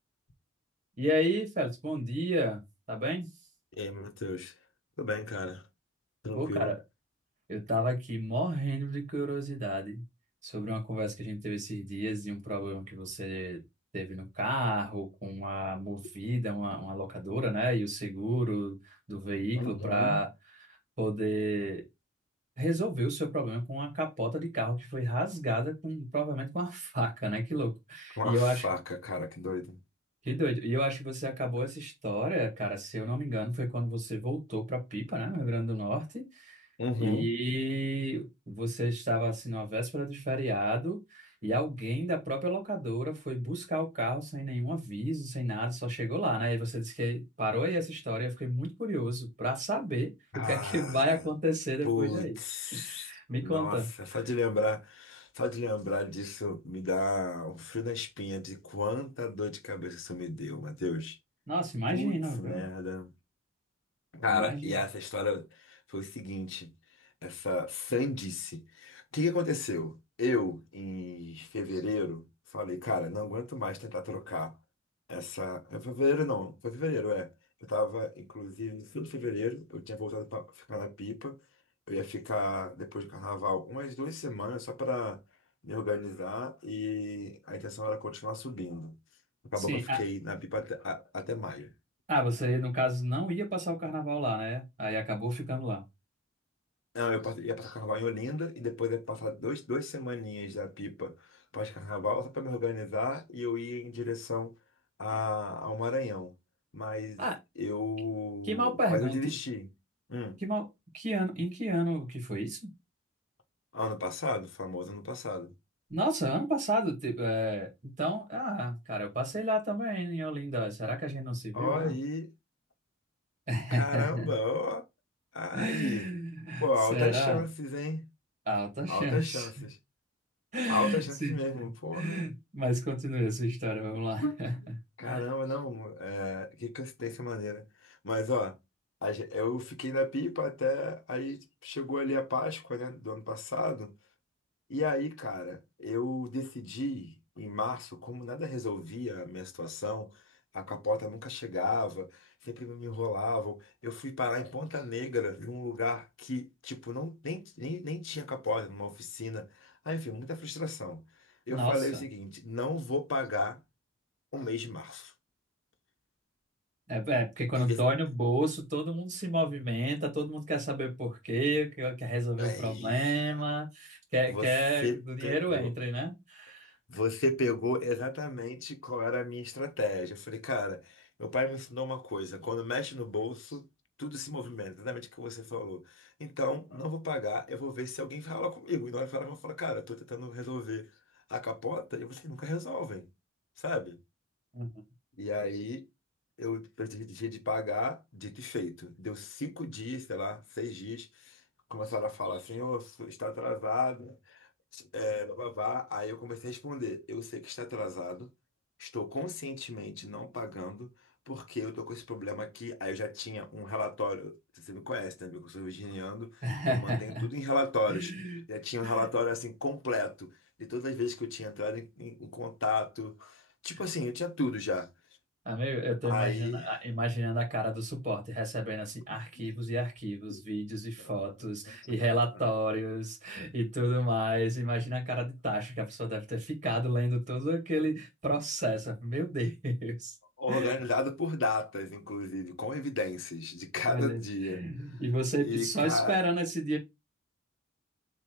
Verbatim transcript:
E aí, Félix, bom dia, tá bem? E aí, Matheus? Tudo bem, cara? Pô, Tranquilo. cara, eu tava aqui morrendo de curiosidade sobre uma conversa que a gente teve esses dias e um problema que você teve no carro com a Movida, uma, uma locadora, né? E o seguro do veículo Uhum. para poder resolver o seu problema com a capota de carro que foi rasgada com provavelmente com uma faca, né? Que louco. Com E a eu acho faca, cara, que doido. que doido. E eu acho que você acabou essa história, cara, se eu não me engano, foi quando você voltou para Pipa, né, no Rio Grande do Norte, Uhum. e você estava assim na véspera de feriado, e alguém da própria locadora foi buscar o carro sem nenhum aviso, sem nada, só chegou lá, né? E você disse que parou aí essa história, e eu fiquei muito curioso para saber o que é que vai Ah, acontecer depois daí. putz. Me conta. Nossa, só de lembrar, só de lembrar disso me dá um frio na espinha de quanta dor de cabeça isso me deu, Matheus. Nossa, imagina, Putz, viu? merda. Cara, e Imagina. essa história foi o seguinte, essa sandice. O que que aconteceu? Eu, em fevereiro, falei, cara, não aguento mais tentar trocar essa. Em fevereiro não, foi fevereiro, é. Eu tava, inclusive, no fim de fevereiro, eu tinha voltado pra ficar na Pipa. Eu ia ficar, depois do carnaval, umas duas semanas só para me organizar e a intenção era continuar subindo. Acabou que eu Sim. Ah, fiquei na Pipa até, a- até maio. ah, você, no caso, não ia passar o carnaval lá, né? Aí acabou ficando lá. Não, eu passe- ia passar carnaval em Olinda e depois ia passar dois, duas semaninhas da pipa pós-carnaval só para me organizar e eu ia em direção a, ao Maranhão. Mas Ah, que mal eu, mas eu pergunte. desisti. Hum. Que mal, que ano, em que ano que foi isso? Ano passado, famoso ano passado. Nossa, ano passado. Tipo, é, então, ah, cara, eu passei lá também em Olinda. Será que a gente não se viu Ó lá? aí, caramba, ó. Aí, pô, altas Será? chances, hein? Alta Altas chance. chances. Altas chances Sim. mesmo, porra. Mas continue essa história, vamos lá. Caramba, não, é, que coincidência maneira. Mas, ó, a gen- eu fiquei na pipa até aí chegou ali a Páscoa, né, do ano passado. E aí, cara, eu decidi em março, como nada resolvia a minha situação, a capota nunca chegava, sempre me enrolavam. Eu fui parar em Ponta Negra, num lugar que, tipo, não, nem, nem, nem tinha capota, numa oficina. Aí, enfim, muita frustração. Eu falei o Nossa, seguinte: não vou pagar o mês de março. é, é, porque quando dói no bolso, todo mundo se movimenta, todo mundo quer saber por quê, quer, quer resolver o Aí, problema, quer, quer você que o dinheiro pegou. entre, né? Você pegou exatamente qual era a minha estratégia. Eu falei, cara, meu pai me ensinou uma coisa: quando mexe no bolso, tudo se movimenta, exatamente o que você falou. Então, não vou pagar, eu vou ver se alguém fala comigo. E na hora que falar, eu vou falar, cara, eu tô tentando resolver a capota e vocês nunca resolvem, sabe? Uhum. E aí eu decidi de pagar, dito e feito. Deu cinco dias, sei lá, seis dias. Começaram a falar assim, ô, está atrasado. É, blá, blá, blá. Aí eu comecei a responder, eu sei que está atrasado, estou conscientemente não pagando, porque eu tô com esse problema aqui. Aí eu já tinha um relatório, você me conhece, né, amigo? Eu sou virginiano, eu mantenho tudo em relatórios. Já tinha um relatório assim completo de todas as vezes que eu tinha entrado em, em- em contato. Tipo assim, eu tinha tudo já. Amigo, eu tô imaginando, Aí, a- imaginando a cara do suporte, recebendo assim arquivos e arquivos, vídeos e fotos e relatórios e tudo mais. Imagina a cara de taxa que a pessoa deve ter ficado lendo todo aquele processo. Meu Deus. organizado por datas, inclusive, com evidências de cada Olha. dia. E você E, só cara, esperando esse dia.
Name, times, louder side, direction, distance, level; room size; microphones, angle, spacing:
voice 1, 1.0-2.6 2.9-3.3 6.3-6.8 7.5-10.0 10.4-13.6 13.9-21.8 22.6-28.7 30.2-36.6 37.0-52.4 52.7-53.9 61.5-62.7 64.3-64.7 89.6-90.0 92.1-95.8 107.2-107.4 108.5-109.2 110.4-110.7 110.9-112.7 115.9-121.9 123.5-124.3 125.5-126.6 126.9-127.4 128.5-129.7 130.5-134.6 135.0-135.3 161.5-161.7 166.9-176.7 194.5-194.7 216.4-217.3 217.9-218.4 218.8-219.1 225.5-240.1 240.5-240.8 243.9-246.8, equal, 40° right, 2.2 m, -31 dB
voice 2, 3.8-4.5 5.0-5.6 6.2-6.7 19.5-20.2 28.2-29.8 36.8-37.3 50.3-51.3 51.8-53.1 53.4-53.8 54.1-61.2 61.9-63.1 64.1-66.7 67.2-72.2 72.5-74.5 75.1-77.3 77.7-81.4 81.9-85.2 85.6-88.9 89.5-91.7 96.9-101.1 101.5-104.5 105.0-106.3 106.7-107.2 107.6-109.7 110.1-110.4 113.7-115.5 121.5-122.3 123.7-124.8 125.3-126.1 126.6-128.0 128.9-129.8 130.7-132.3 134.2-134.4 135.0-138.5 139.0-143.9 144.7-150.1 150.5-161.0 161.5-163.6 164.3-165.1 167.6-167.8 172.4-173.1 174.3-174.5 174.8-175.0 175.2-175.7 176.9-180.8 181.2-183.6 184.0-190.8 191.3-193.1 193.6-194.0 195.2-195.8 196.4-201.1 201.7-204.4 204.7-208.3 208.8-210.9 211.3-214.4 214.7-216.3 216.7-218.1 218.5-220.3 220.6-224.9 226.0-226.7 229.1-229.5 230.3-230.4 231.0-231.3 231.8-232.0 232.4-232.5 240.4-244.6 245.4-246.2, left 3 dB, 90° left, 1.1 m, -34 dB
7.0 x 2.9 x 4.6 m
head